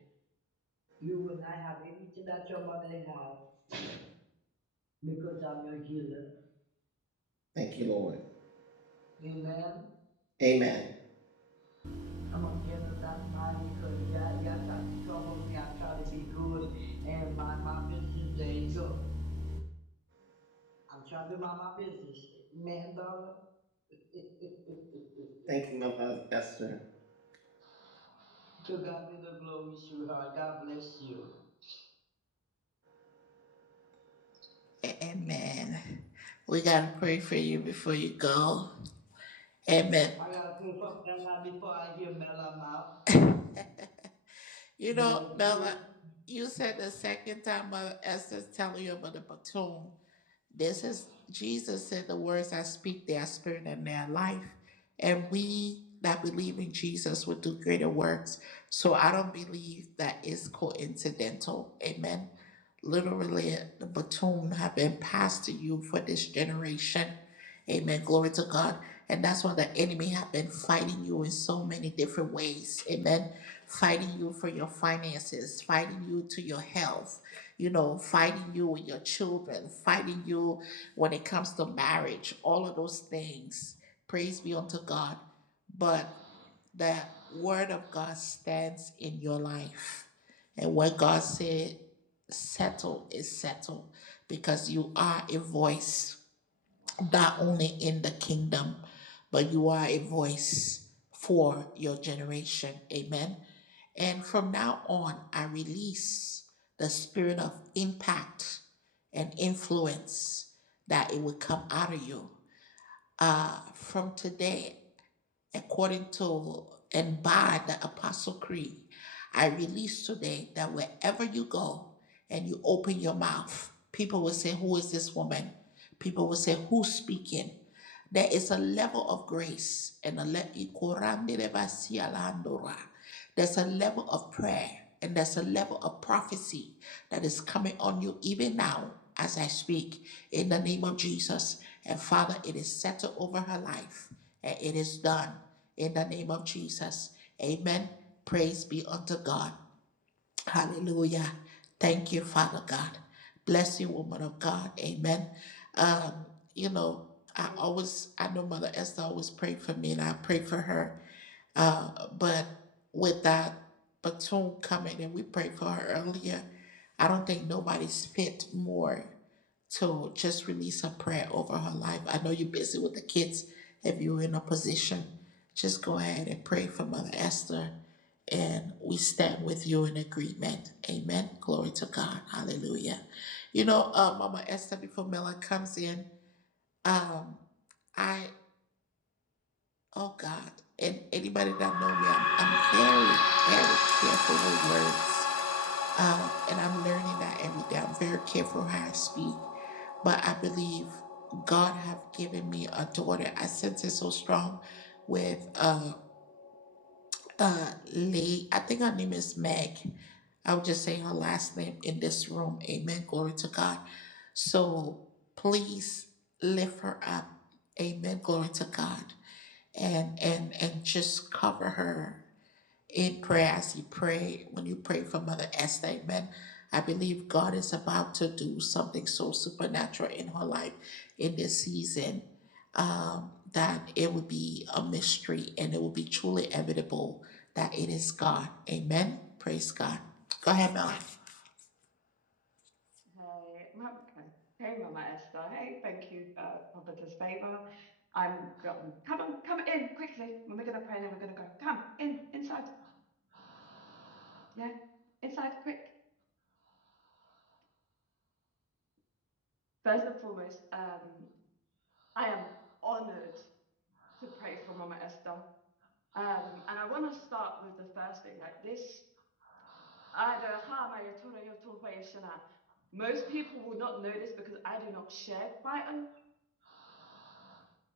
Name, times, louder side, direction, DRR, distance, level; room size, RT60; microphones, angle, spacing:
voice 1, 1.0-3.4 3.7-4.0 5.0-6.3 9.2-9.9 11.8-19.0 20.9-23.3 24.1-25.5 27.6-31.9 40.2-43.1 44.9-45.7 46.7-46.8 50.6-50.7 51.8-51.9 84.3-84.7 86.2-86.3 86.8-87.5 87.9-88.0 92.5-92.9 96.8-97.1 252.5-252.6 253.3-254.5 264.0-264.8 266.1-266.2 269.4-270.2 276.6-277.6, right 1 dB, 70° right, -6 dB, 4.0 m, -42 dB
voice 2, 7.6-8.2 10.4-10.9 25.5-26.8, right 2 dB, 55° right, 3 dB, 0.9 m, -31 dB
sound 1, 11.8-19.6, equal, 35° right, 1.5 m, -38 dB
voice 3, 34.8-38.9 39.2-40.1 43.1-43.9 44.3-45.7 46.3-49.9 50.5-51.0 51.3-54.5 55.0-55.8 56.0-62.5 62.8-83.7 84.1-85.2 85.7-86.1 86.7-90.0 90.6-91.7 92.3-96.1 97.0-100.8 101.2-103.3 103.7-106.4 106.8-108.6 109.1-110.4 110.9-112.3 112.8-114.7 115.5-121.8 122.3-123.7 123.9-125.5 125.8-127.5 127.8-144.1 144.4-145.4 145.8-147.1 147.4-147.9 148.3-149.5 150.5-156.3 156.6-157.0 157.3-162.4 162.9-163.5 164.0-169.1 169.7-175.1 175.6-177.7 178.3-186.0 186.8-187.4 187.9-188.3 189.9-190.5 190.8-195.3 195.5-195.7 195.9-201.0 201.3-206.0 207.4-210.2 210.4-214.9 215.4-216.0 216.4-217.2 217.8-222.1 222.9-232.2 232.7-233.3 233.5-240.0 240.4-241.4, left 4 dB, 40° left, 9 dB, 0.5 m, -32 dB
sound 2, 191.4-204.6 205.1-205.2 205.5-205.6 206.4-206.5, left 6 dB, 80° left, 1.1 m, -30 dB
voice 4, 243.1-244.3 244.6-252.6 254.6-254.8 255.2-255.8 259.8-261.3 262.2-262.5 262.8-263.3 264.4-265.4 266.1-269.0 270.1-272.4 272.9-276.1, right 2 dB, 90° right, 2 dB, 1.8 m, -38 dB
17.0 x 12.0 x 2.4 m, 0.79 s
head